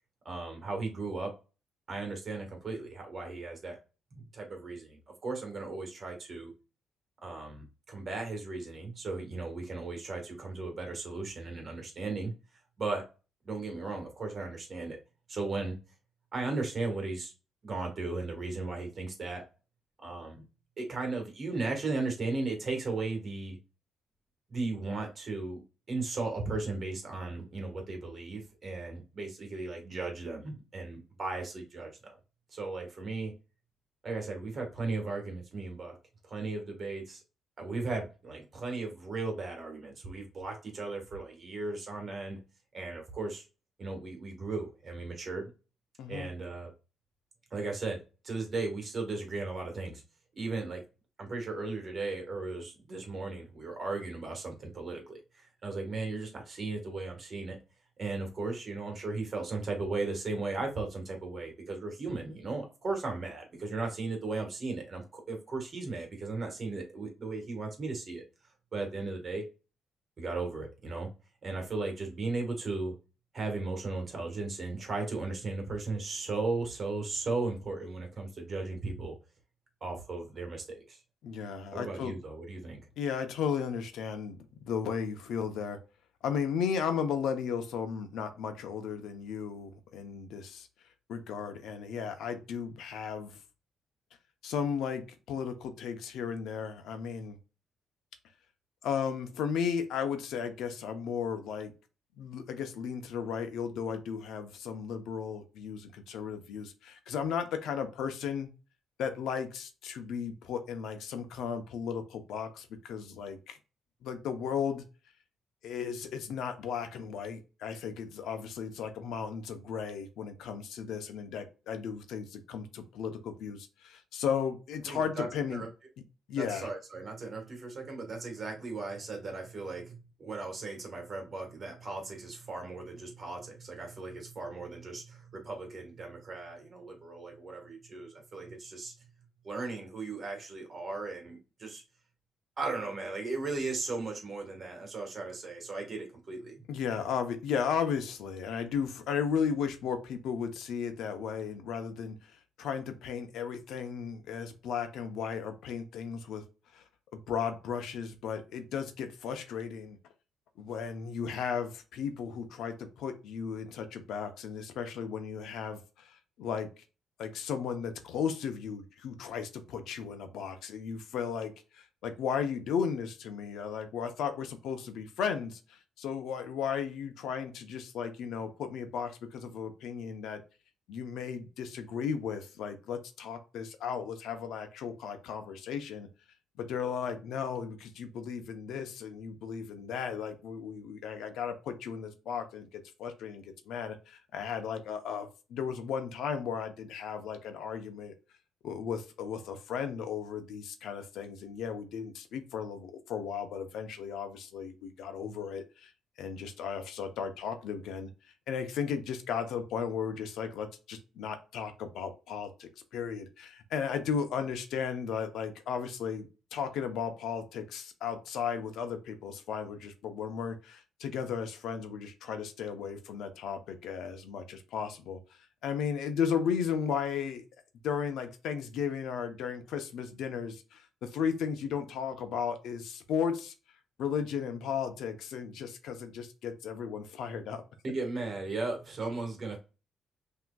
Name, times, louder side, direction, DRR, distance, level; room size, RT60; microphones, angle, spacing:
voice 1, 0.2-1.3 1.9-3.8 4.1-6.5 7.2-12.3 12.8-13.0 13.4-15.0 15.3-15.8 16.3-17.3 17.6-19.4 20.0-20.4 20.8-23.6 24.5-25.6 25.9-32.2 32.5-33.3 34.0-36.0 36.2-37.2 37.6-42.4 42.7-43.4 43.8-45.5 46.1-46.7 47.5-50.0 50.4-50.8 51.2-55.2 55.6-57.6 58.0-68.2 68.7-69.4 70.2-71.1 71.4-72.9 73.3-79.2 79.8-81.0 81.7-82.8 124.9-125.7 126.4-138.9 139.4-141.8 142.6-146.6 237.8-239.6, right 3 dB, 35° right, 3 dB, 1.4 m, -36 dB
voice 2, 46.0-46.3 81.2-82.1 83.0-85.8 86.2-90.7 91.1-93.4 94.4-97.4 98.8-101.7 102.2-108.5 109.0-113.6 114.0-114.8 115.6-125.7 126.3-126.7 146.7-152.2 152.6-156.4 156.7-156.8 157.1-160.0 160.6-166.7 167.2-180.4 180.9-186.1 186.6-198.1 198.6-205.9 206.2-208.1 208.5-225.2 225.6-227.4 227.8-233.5 234.0-237.6, left 7 dB, 85° left, 8 dB, 0.7 m, -35 dB
6.0 x 2.8 x 2.3 m, 0.32 s
cardioid pair, 150°, 0 cm